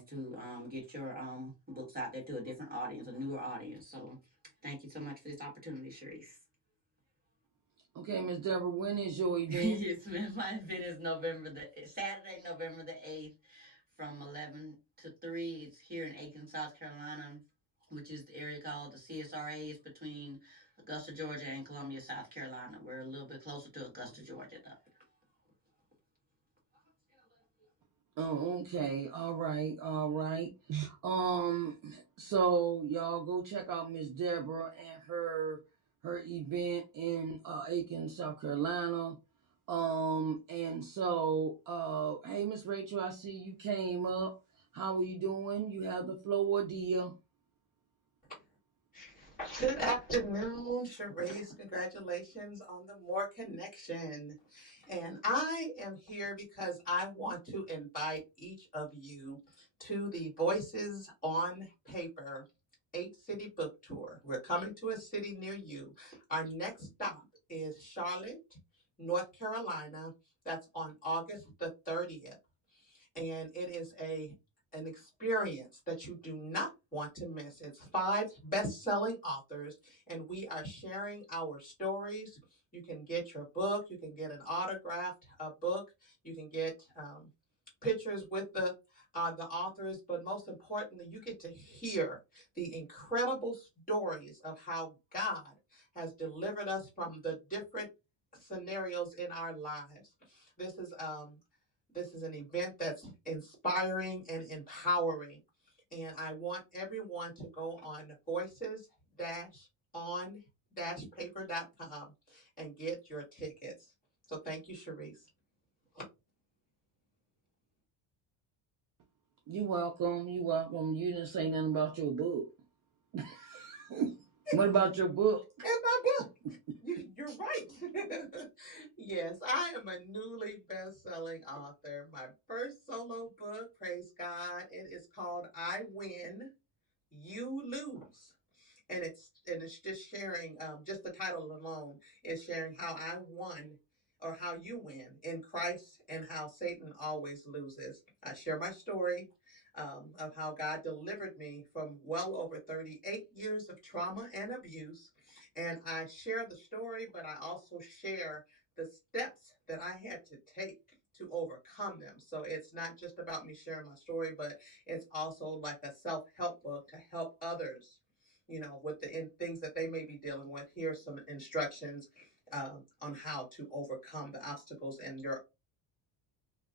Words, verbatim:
to um, get your um, books out there to a different audience, a newer audience. So thank you so much for this opportunity, Sharice. Okay, Miz Deborah, when is your event? Yes, ma'am. My event is November the Saturday, November the eighth, from eleven to three. It's here in Aiken, South Carolina, which is the area called the C S R A. It's between Augusta, Georgia, and Columbia, South Carolina. We're a little bit closer to Augusta, Georgia, though. Oh, okay. All right. All right. Um, so y'all go check out Miss Deborah and her her event in uh, Aiken, South Carolina. Um, and so, uh, hey, Miss Rachel, I see you came up. How are you doing? You have the floor, dear. Good afternoon, Sharice. Congratulations on the More Connection. And I am here because I want to invite each of you to the Voices on Paper eight city book tour. We're coming to a city near you. Our next stop is Charlotte, North Carolina. That's on August the thirtieth. And it is a an experience that you do not want to miss. It's five best-selling authors, and we are sharing our stories. You can get your book. You can get an autographed uh, book. You can get um, pictures with the uh, the authors, but most importantly, you get to hear the incredible stories of how God has delivered us from the different scenarios in our lives. This is um, This is an event that's inspiring and empowering. And I want everyone to go on voices on paper dot com and get your tickets. So thank you, Sharice. You're welcome. You're welcome. You didn't say nothing about your book. What about your book? And my book. You, you're right. Yes, I am a newly best-selling author. My first solo book, praise God, it is called I Win, You Lose. And it's and it's just sharing, um, just the title alone is sharing how I won or how you win in Christ and how Satan always loses. I share my story um, of how God delivered me from well over thirty-eight years of trauma and abuse. And I share the story, but I also share the steps that I had to take to overcome them. So it's not just about me sharing my story, but it's also like a self-help book to help others, you know, with the in, things that they may be dealing with. Here's some instructions uh, on how to overcome the obstacles in your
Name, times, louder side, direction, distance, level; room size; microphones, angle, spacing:
voice 1, 0.0-4.2 4.6-6.4 9.5-17.4 17.9-24.7, equal, 20° right, 1.3 m, -41 dB
voice 2, 8.0-9.8 28.2-35.6 36.0-39.2 39.7-44.4 44.7-47.1 119.5-122.5 123.1-124.1 124.5-125.4, right 6 dB, 45° right, 0.4 m, -33 dB
voice 3, 48.9-62.4 62.9-67.2 67.5-68.4 69.0-70.1 70.5-72.4 72.9-74.3 74.7-82.4 82.7-85.1 85.4-87.3 87.8-97.9 98.4-100.0 100.3-101.4 101.9-105.4 105.9-108.8 109.2-109.7 109.9-110.4 110.8-113.7 114.3-115.1 116.0-116.1 124.5-124.6 125.6-126.3 126.8-136.5 137.1-138.3 138.6-143.7 144.2-158.4 158.8-160.7 161.1-168.0 168.5-175.4, right 1 dB, 15° left, 1.8 m, -38 dB
3.1 x 2.7 x 2.4 m
cardioid pair, 175°, 49 cm